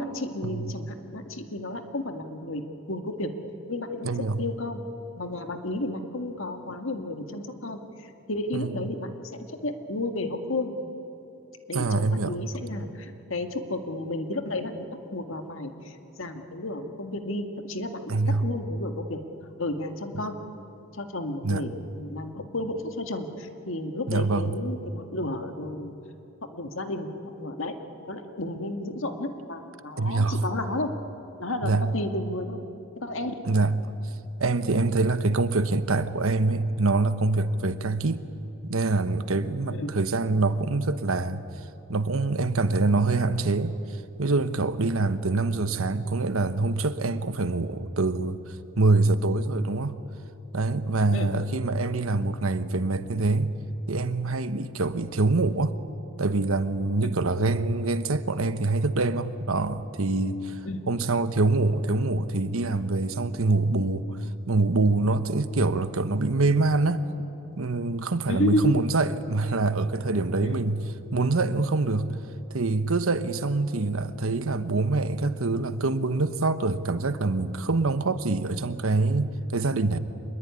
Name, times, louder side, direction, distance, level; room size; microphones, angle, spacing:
voice 1, 0.0-3.3 3.7-4.8 5.2-9.3 9.6-10.7 11.7-17.9 18.4-19.2 19.6-20.4 20.9-25.9 26.5-27.7 28.1-30.9 31.4-32.6 33.0-33.4 39.7-39.9 51.1-51.3 57.0-57.1 60.6-60.8 68.3-68.8 70.4-70.6, left 1 dB, 65° left, 2.0 m, -32 dB
voice 2, 4.0-4.4 8.5-8.7 11.7-12.4 18.1-18.5 21.4-21.7 24.1-24.6 30.0-30.4 31.6-31.9 33.4-33.8 34.4-38.2 38.6-41.4 41.9-49.9 50.5-53.5 53.9-55.7 56.2-60.6 60.9-64.2 64.5-67.0 67.5-70.8 71.1-72.1 72.5-80.0, right 3 dB, 85° right, 1.1 m, -25 dB
25.5 x 21.0 x 9.7 m
head